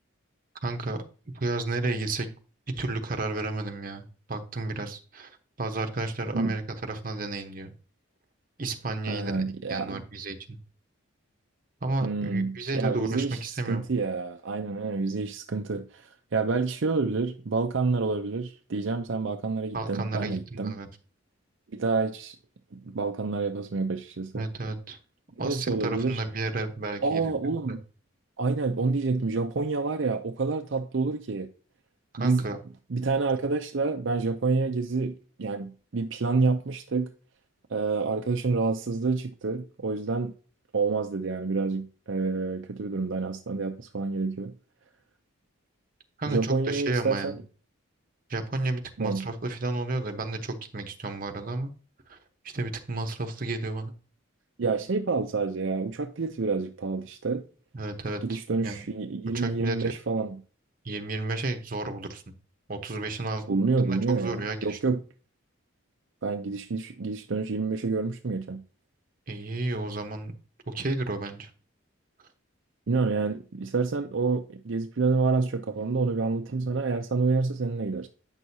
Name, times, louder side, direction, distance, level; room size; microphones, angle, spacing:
voice 1, 0.6-1.0 1.3-2.3 2.7-7.7 8.6-9.3 9.7-10.6 11.8-13.8 19.7-20.9 24.3-25.0 25.4-27.3 27.7-27.8 32.1-32.6 46.2-47.4 48.3-51.7 52.1-52.2 52.4-53.9 57.7-58.9 59.3-59.9 60.8-62.2 62.7-63.5 63.9-65.0 69.3-70.3 70.7-71.5, right 2 dB, 40° right, 1.0 m, -32 dB
voice 2, 9.1-10.0 12.0-20.7 21.7-22.4 22.7-24.4 25.4-26.2 27.0-27.8 28.4-31.5 32.2-32.5 32.9-37.1 37.7-40.3 40.7-44.5 46.3-47.4 49.0-49.3 54.6-57.4 58.2-60.4 63.5-65.0 66.2-68.6 72.9-78.1, right 4 dB, 65° right, 0.6 m, -28 dB
8.9 x 6.2 x 2.7 m
head